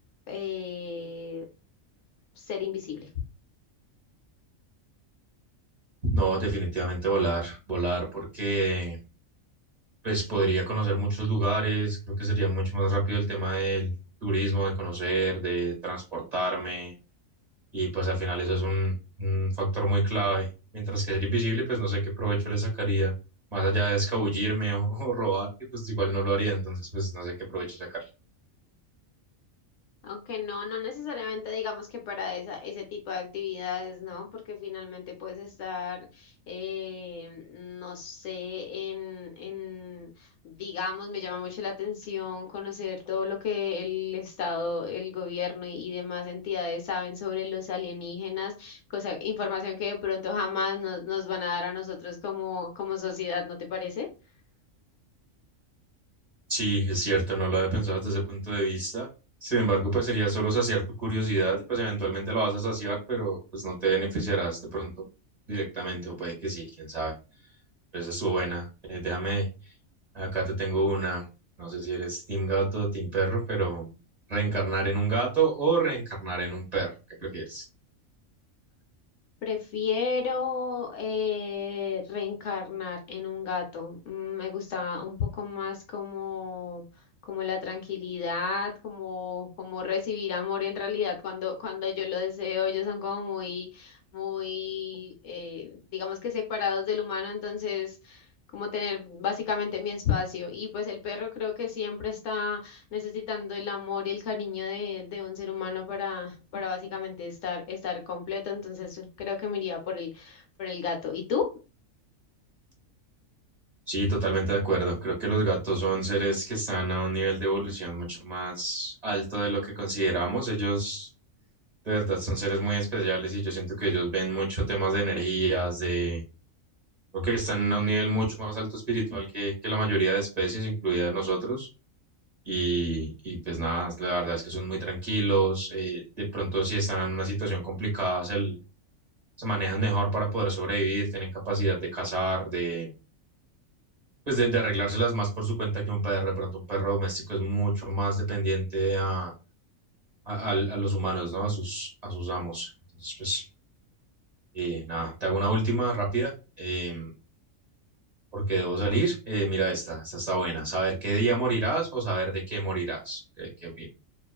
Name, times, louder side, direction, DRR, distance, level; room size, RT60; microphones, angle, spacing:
voice 1, 0.3-1.4 2.4-3.1 30.0-54.1 79.4-86.8 87.3-98.3 98.5-111.5, left 6 dB, 70° left, 2 dB, 0.9 m, -33 dB
voice 2, 6.0-9.0 10.0-13.9 14.2-16.9 17.7-20.5 20.7-23.1 23.5-28.0 56.5-59.1 59.4-64.9 65.5-67.2 67.9-69.5 70.1-71.2 71.6-73.9 74.3-76.9 77.2-77.6 113.9-121.1 121.8-126.2 127.1-131.7 132.5-138.6 139.4-142.9 144.3-149.3 150.3-152.7 153.0-153.5 154.5-157.1 158.3-163.9, right 2 dB, 35° right, -2 dB, 0.9 m, -28 dB
2.4 x 2.3 x 2.2 m, 0.32 s
omnidirectional pair, 1.4 m